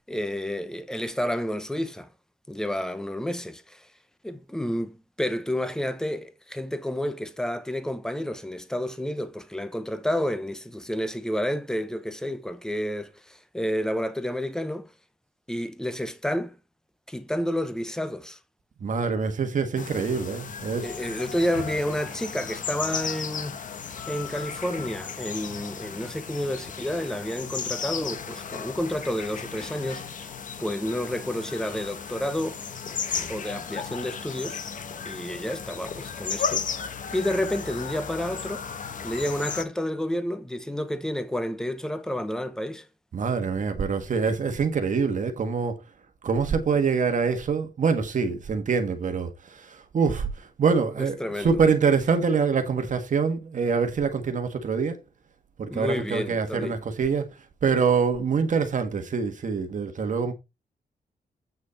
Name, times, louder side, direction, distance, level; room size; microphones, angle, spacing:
voice 1, 0.1-2.1 2.5-3.9 4.2-14.9 15.5-16.6 17.1-18.4 20.8-23.6 24.1-30.2 30.6-32.6 33.3-34.6 35.0-36.7 37.1-38.7 39.0-42.9 51.0-51.6 55.7-56.8, equal, 5° left, 0.9 m, -30 dB
voice 2, 18.8-20.8 43.1-45.8 46.2-55.0 55.6-57.3 57.6-60.3, right 5 dB, 50° right, 1.5 m, -25 dB
sound 1, 19.8-39.6, left 6 dB, 50° left, 1.1 m, -35 dB
8.3 x 6.3 x 4.3 m
wide cardioid pair, 155°, 17 cm